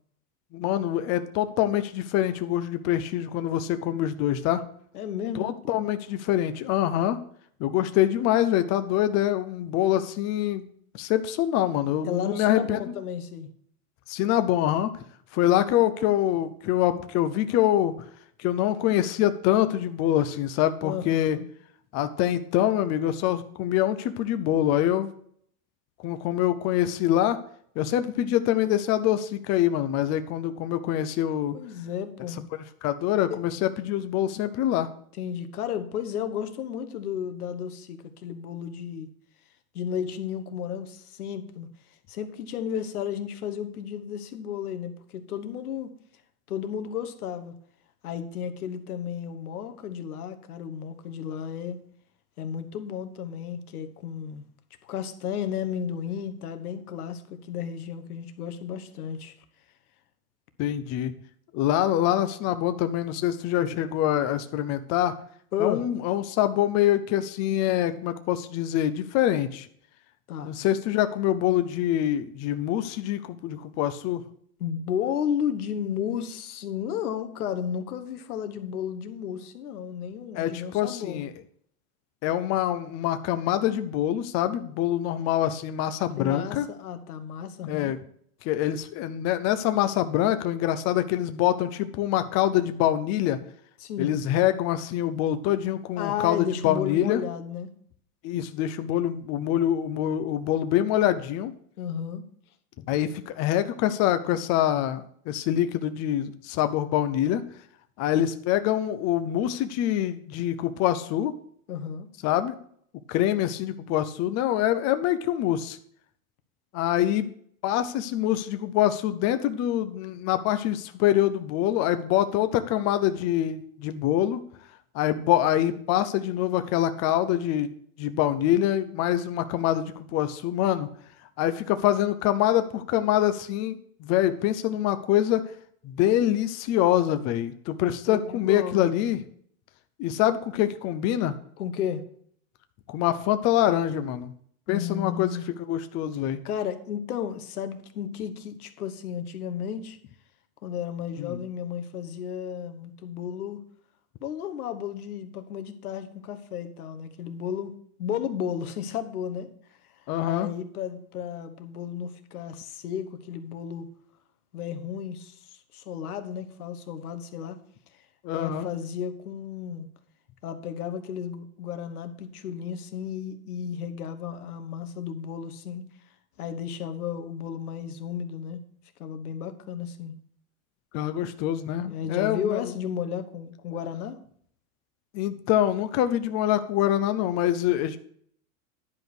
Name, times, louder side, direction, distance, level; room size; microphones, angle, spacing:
voice 1, 0.5-4.6 5.4-7.2 7.6-10.6 10.9-12.9 14.1-14.9 15.3-17.9 18.4-21.4 21.9-25.1 26.0-27.4 27.8-31.6 32.8-34.9 60.6-61.1 61.5-65.2 65.6-69.7 70.4-74.2 80.3-81.3 82.2-86.7 87.6-88.0 88.4-93.4 94.0-97.2 98.2-101.5 102.8-107.4 108.0-111.3 112.2-112.6 113.1-115.8 116.7-117.3 117.6-124.4 124.9-127.7 128.0-130.9 131.4-135.4 135.8-139.2 140.0-141.3 142.9-144.3 144.7-145.4 145.7-146.4 151.2-151.4 160.1-160.5 168.2-168.7 180.9-182.6 185.1-188.0, left 12 dB, 35° left, 0.7 m, -25 dB
voice 2, 4.9-5.5 12.0-13.5 20.8-21.5 31.5-32.4 33.3-33.4 35.2-39.1 39.7-41.7 42.1-45.9 46.5-47.5 48.0-51.8 52.4-54.4 54.8-59.3 65.5-65.8 70.3-70.5 74.6-81.2 86.2-87.9 93.8-94.2 96.0-97.7 101.8-102.2 111.7-112.1 138.1-138.9 141.6-142.0 144.7-145.4 146.4-150.0 150.6-153.6 154.2-159.5 160.2-163.9 164.5-165.4 165.7-167.6 168.3-169.9 170.4-175.9 176.4-178.6 179.0-180.2 181.9-184.2, left 8 dB, 80° left, 1.3 m, -33 dB
10.5 x 5.2 x 6.1 m
hypercardioid pair, 120°, 44 cm